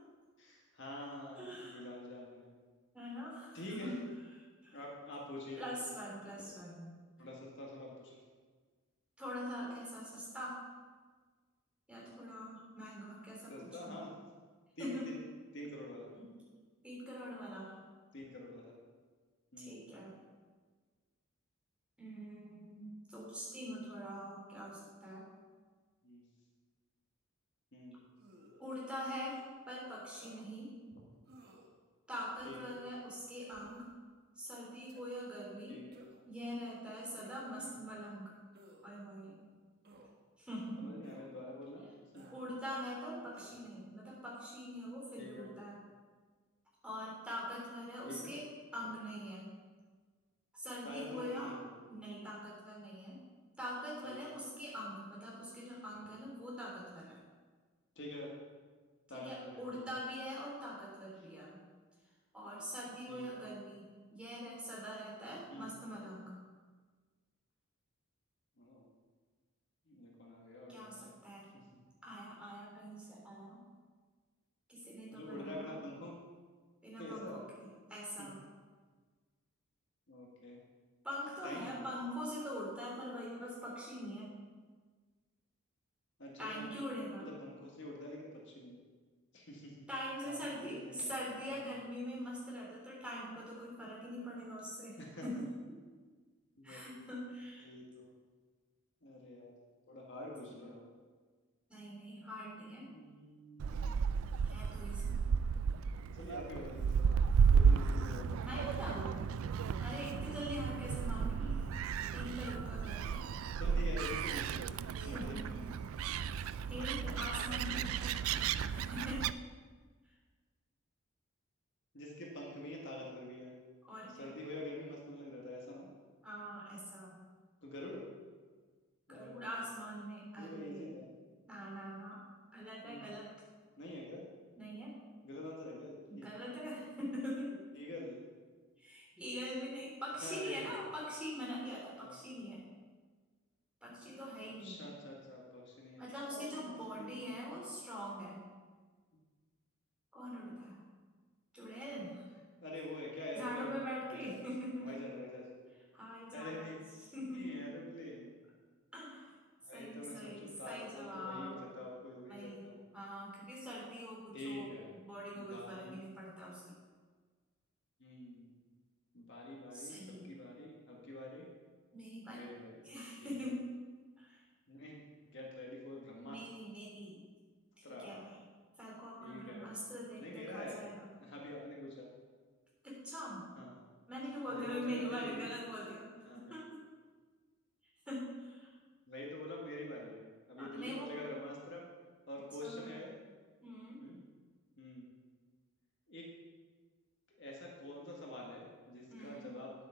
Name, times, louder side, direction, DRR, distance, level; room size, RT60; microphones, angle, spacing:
voice 1, 0.4-2.5 3.5-3.9 4.7-5.6 7.2-8.2 13.5-14.1 14.7-15.2 15.5-16.1 18.1-18.8 19.5-19.8 26.0-26.2 27.7-28.0 32.4-32.7 35.7-36.0 37.6-37.8 40.8-41.9 42.1-42.3 45.2-45.5 48.0-48.3 50.8-51.7 54.0-54.3 57.9-58.3 59.1-59.6 63.1-63.4 65.5-65.7 68.6-68.8 69.9-71.1 71.7-71.8 75.1-76.1 77.0-77.4 78.2-78.3 80.1-80.6 81.4-81.7 86.2-86.7 87.2-88.8 89.3-89.8 90.2-91.7 95.0-95.3 96.6-96.8 97.6-98.1 99.0-99.5 99.9-100.8 102.9-104.0 106.1-107.1 107.5-108.4 111.4-111.7 113.6-114.6 115.0-115.6 118.3-118.6 121.9-123.6 124.1-125.9 127.6-128.0 129.1-129.5 130.4-131.1 132.8-133.0 133.8-134.2 135.2-136.3 137.7-138.2 140.2-140.8 142.0-142.1 144.4-147.2 151.8-152.1 152.6-153.8 154.0-154.3 154.8-155.5 156.3-156.7 157.3-158.3 159.6-162.8 164.3-164.9 165.3-166.0 168.0-168.5 169.1-171.5 172.3-172.8 173.2-173.3 174.7-174.9 175.3-176.4 177.8-178.2 179.2-179.6 180.2-180.8 181.2-182.1 183.6-183.8 184.5-185.5 186.2-186.5 189.1-190.2 190.5-191.8 192.3-193.1 194.0-194.2 194.8-195.1 196.1-196.3 197.4-199.8, left 1 dB, 60° left, -2 dB, 1.8 m, -47 dB
voice 2, 1.4-1.8 2.9-4.0 4.3-4.8 5.6-6.9 9.2-10.6 11.9-14.0 14.8-15.1 16.1-16.2 16.8-17.8 19.6-20.1 22.0-25.2 28.6-29.4 29.7-30.7 32.1-33.9 34.3-35.8 36.3-38.3 38.8-39.5 40.4-40.9 42.3-45.8 46.8-48.5 48.7-49.4 50.5-51.5 51.9-53.2 53.6-57.2 59.1-61.5 62.3-66.3 70.7-71.5 72.0-73.6 74.7-75.7 76.8-78.4 81.0-84.3 86.4-87.3 89.9-95.8 96.6-97.7 100.6-100.8 101.7-102.9 104.4-105.2 108.4-109.2 109.8-111.6 112.1-113.2 115.0-115.6 116.7-118.2 118.7-119.3 123.9-124.3 126.2-127.2 129.1-130.9 131.5-132.2 132.5-133.3 134.6-134.9 136.1-137.6 138.8-142.6 143.8-144.8 146.0-148.4 150.1-150.8 151.5-152.3 153.3-154.9 155.9-156.8 157.1-157.7 158.9-159.3 159.7-161.6 162.3-162.7 162.9-166.6 169.7-170.2 171.9-172.4 172.8-173.6 174.2-174.4 176.2-177.2 177.9-178.4 178.8-181.1 182.8-183.5 184.1-186.8 188.1-188.7 190.6-191.2 192.6-192.9 193.6-194.0 199.1-199.5, equal, 5° right, -6 dB, 3.4 m, -44 dB
sound 1, 28.2-28.6 29.2-29.5 30.2-30.5 31.3-31.7 32.4-32.8 33.5-33.9 34.9-35.1 35.9-36.3 37.2-37.7 38.5-38.9 39.8-40.1 41.0-41.3 42.1-42.5 43.3-43.7, right 1 dB, 50° right, 1.3 m, -59 dB
Gull seagull, 103.6-119.3, right 6 dB, 75° right, 0.3 m, -33 dB
9.6 x 8.2 x 5.8 m, 1.4 s
head